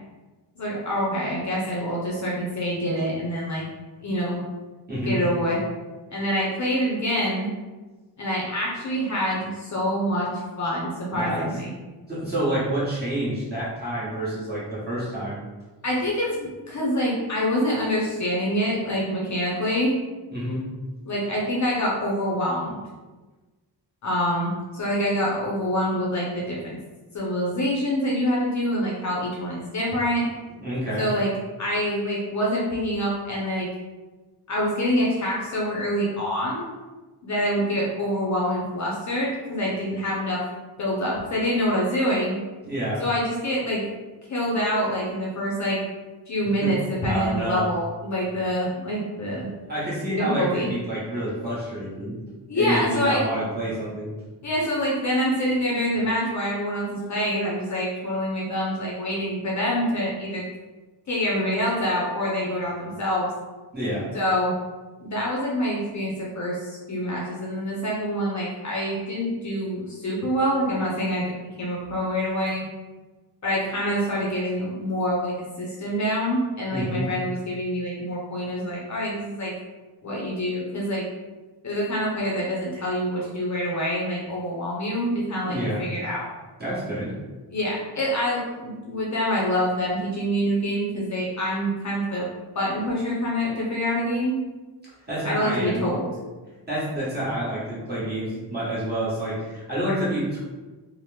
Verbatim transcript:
It's like, "Oh, okay, I guess I will," just so I can say I did it and then, like, you know, get it over with. And then I played it again, and I actually had so much fun, Nice. surprisingly. So so, like, what changed that time versus, like, the first time? I think it's 'cause, like, I wasn't understanding it, like, mechanically. Mhm. Like, I think I got overwhelmed. Um, so, like, I got overwhelmed with, like, the different civilizations that you have to do and, like, how each one is different. M'kay. So, like, I, like, wasn't picking up and, like, I was getting attacked so early on that I would get overwhelmed and flustered 'cause I didn't have enough build up 'cause I didn't know what I was doing. Yeah. So, I just get, like, killed out, like, in the first, like, few minutes depending Oh, on the no. level, like, the like, the I could see how that could difficulty. be, like, really frustrating. It Yeah, makes so you I not wanna play something. Yeah, so, like, then I'm sitting there during the match while everyone else is playing, and I'm just, like, twiddling my thumbs, like, waiting for them to either take everybody else out or they go out themselves. Yeah. So, that was, like, my experience the first few matches, and then the second one, like, I didn't do super well, like, I'm not saying I became a pro right away, but I kinda started getting more of, like, a system down, and, like, my Mhm. friend was giving me, like, more pointers, like, "Alright, this is, like, what you do." 'Cause, like, they're the kind of player that doesn't tell you what to do right away and, like, overwhelm you, they kinda let you Yeah. figure it out. That's good. Yeah, it I with them, I love them teaching me a new game 'cause they I'm kind of the button pusher kinda to figure out a game. That's I how don't like I to be am. told. That's that's how I like to play games my as well, it's like, I don't like to be t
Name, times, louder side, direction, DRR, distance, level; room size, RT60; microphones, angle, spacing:
voice 1, 0.6-3.7 4.0-4.4 5.0-5.6 6.1-7.5 8.2-10.3 10.6-11.7 15.8-19.9 21.1-22.8 24.0-26.8 27.1-30.3 31.0-31.3 31.6-33.7 34.5-36.7 37.2-40.4 40.8-42.4 43.0-43.8 44.3-45.8 46.3-49.5 50.2-50.7 52.5-53.2 54.4-60.4 61.1-63.3 64.1-64.5 65.0-72.6 73.4-79.5 80.0-81.0 81.6-86.3 87.5-92.3 92.5-94.4 95.2-96.1, equal, 40° left, -4 dB, 0.6 m, -26 dB
voice 2, 4.9-5.2 11.1-11.5 12.1-15.4 20.3-20.7 30.6-31.1 42.6-43.0 46.6-46.7 47.0-47.6 49.7-52.2 52.5-54.2 63.7-64.1 76.7-77.1 85.4-85.9 86.6-87.2 95.1-95.9 96.7-100.4, right 1 dB, 20° right, -9 dB, 1.0 m, -28 dB
2.8 x 2.0 x 3.2 m, 1.2 s
wide cardioid pair, 170°, 42 cm